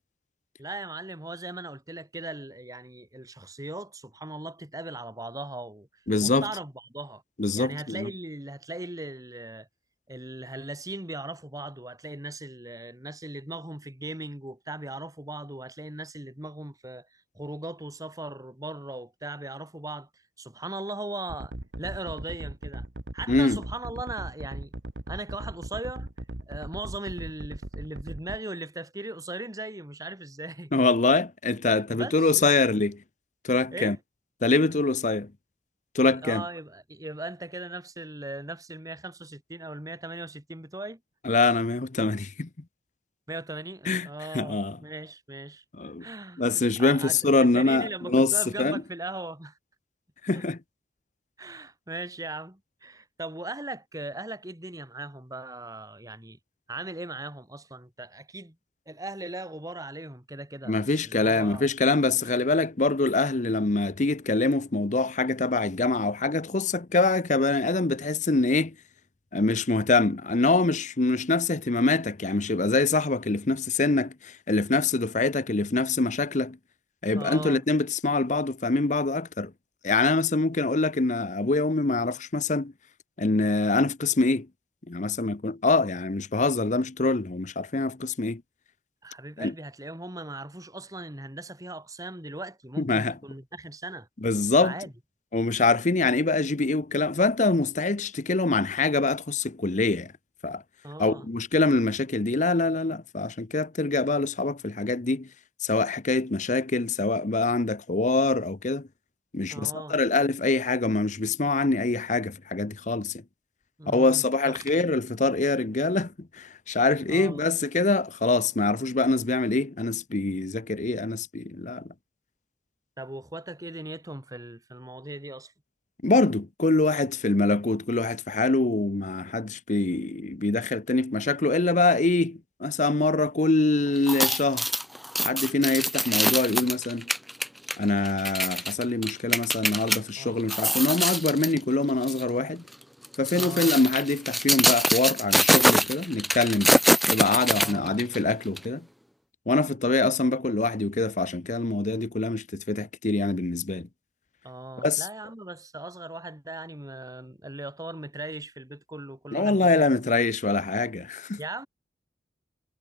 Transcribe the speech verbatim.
لا يا معلم، هو زي ما انا قلت لك كده، ال- يعني الشخصيات سبحان الله بتتقابل على بعضها و... بالظبط. وبتعرف بعضها. يعني بالظبط. هتلاقي بالظبط. اللي هتلاقي اللي... الهلاسين بيعرفوا بعض، وهتلاقي الناس ال... الناس اللي دماغهم في الجيمنج وبتاع بيعرفوا بعض، وهتلاقي الناس اللي دماغهم في خروجات وسفر بره وبتاع بيعرفوا بعض. سبحان الله، هو لا إراديا كده. حتى امم. سبحان الله انا يعني انا كواحد قصير، آه، معظم اللي اللي في اللي في دماغي واللي في تفكيري قصيرين زيي، مش عارف ازاي. والله انت انت بتقول بس قصير ليه؟ طولك كام؟ ايه. انت ليه بتقول قصير؟ طولك كام؟ اه، يبقى يبقى انت كده نفس ال نفس ال مية وخمسة وستين او ال مية وتمانية وستين بتوعي. لا انا مية وتمانين. مية وتمانين، اه اه. ماشي ماشي. بس مش باين في هت- الصورة ان هتجنني انا لما كنت نص، واقف جنبك فاهم؟ في القهوة. ماشي يا عم. طب واهلك اهلك ايه الدنيا معاهم بقى يعني؟ عامل ايه معاهم اصلا؟ انت اكيد الاهل لا غبار عليهم كده كده، بس مفيش اللي كلام، هو. مفيش كلام، بس خلي بالك برضو الاهل لما تيجي تكلموا في موضوع حاجة تبع الجامعة او حاجة تخصك كبقى كبني ادم، بتحس ان ايه، مش مهتم، ان هو مش مش نفس اهتماماتك، يعني مش يبقى زي صاحبك اللي في نفس سنك، اللي في نفس دفعتك، اللي في نفس مشاكلك. هيبقى انتوا اه. الاتنين بتسمعوا لبعض وفاهمين بعض اكتر. يعني انا مثلا ممكن اقول لك ان ابويا وامي ما يعرفوش مثلا ان انا في قسم ايه. يعني مثلا ما يكون اه يعني مش بهزر، ده مش ترول، هو مش عارفين انا في قسم ايه. حبيب قلبي، هتلاقيهم هم ما يعرفوش اصلا ان هندسة فيها اقسام دلوقتي، ممكن ما- تكون من اخر سنة. بالظبط. فعادي. ومش عارفين يعني ايه بقى جي بي ايه والكلام، فانت مستحيل تشتكي لهم عن حاجه بقى تخص الكليه يعني. ف او اه. مشكله من المشاكل دي، لا لا لا لا، فعشان كده بترجع بقى لاصحابك في الحاجات دي، سواء حكايه مشاكل، سواء بقى عندك حوار او كده. مش بسطر اه. الاهل في اي حاجه، ما مش بيسمعوا عني اي حاجه في الحاجات دي خالص يعني. هو امم صباح طب. الخير، الفطار ايه يا رجاله؟ مش عارف ايه، اه. بس كده خلاص. ما يعرفوش بقى انس بيعمل ايه، انس بيذاكر ايه، انس بي لا لا. طب واخواتك ايه دنيتهم في ال- في المواضيع دي اصلا؟ برضو كل واحد في الملكوت، كل واحد في حاله، وما حدش بي... بيدخل التاني في مشاكله، إلا بقى إيه، مثلا مرة كل شهر حد فينا يفتح موضوع يقول مثلا أنا حصل لي مشكلة مثلا النهاردة في الشغل، مش عارف إن هم أكبر مني كلهم، أنا أصغر واحد. ففين وفين اه. لما حد يفتح فيهم بقى حوار عن الشغل وكده نتكلم بقى، تبقى قاعدة وإحنا اه. قاعدين في الأكل وكده. وأنا في الطبيعي أصلا باكل لوحدي وكده، فعشان كده المواضيع دي كلها مش بتتفتح كتير يعني بالنسبة لي. اه. لا بس. يا عم، بس اصغر واحد ده يعني م- اللي يعتبر متريش في البيت كله، لا كل حد والله لا فاهم. متريش ولا حاجة. يا عم.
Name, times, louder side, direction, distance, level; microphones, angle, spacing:
voice 1, 0.6-5.9 6.2-7.2 7.6-9.7 10.1-20.1 20.4-22.8 23.1-24.7 25.1-26.1 26.5-30.7 31.9-32.6 33.7-34.0 36.2-41.0 43.3-45.6 46.0-49.6 50.3-50.4 51.4-56.4 56.7-58.5 58.9-61.7 77.2-77.6 80.5-80.8 89.0-94.1 94.6-94.9 100.8-101.3 109.5-110.0 113.8-114.9 117.1-117.4 123.0-125.5 140.2-140.4 143.3-143.7 147.5-148.1 154.4-160.0 161.4-161.7, right 2 dB, 20° right, 3.0 m, -38 dB
voice 2, 6.1-6.5 7.4-8.1 23.3-23.6 30.7-33.0 33.4-34.0 34.4-35.3 35.9-36.4 41.2-42.5 43.9-44.8 45.8-46.1 46.4-48.3 48.6-48.8 50.2-50.6 60.7-68.7 69.3-76.6 77.0-79.5 79.8-82.7 83.2-84.5 84.9-88.4 89.4-89.5 92.8-93.1 94.2-94.7 95.3-100.1 100.4-100.6 101.0-105.3 105.6-108.9 109.3-113.2 113.9-121.9 126.0-134.7 135.2-137.1 137.8-142.6 143.2-146.8 147.1-148.9 149.5-153.9 154.8-155.1 159.3-161.4, left 3 dB, 40° left, 0.8 m, -24 dB
sound 1, 21.3-28.4, right 1 dB, 70° right, 1.5 m, -38 dB
sound 2, 134.0-140.0 140.4-141.6 142.0-142.2 143.0-148.2 148.6-148.7, equal, ahead, 0.4 m, -24 dB
head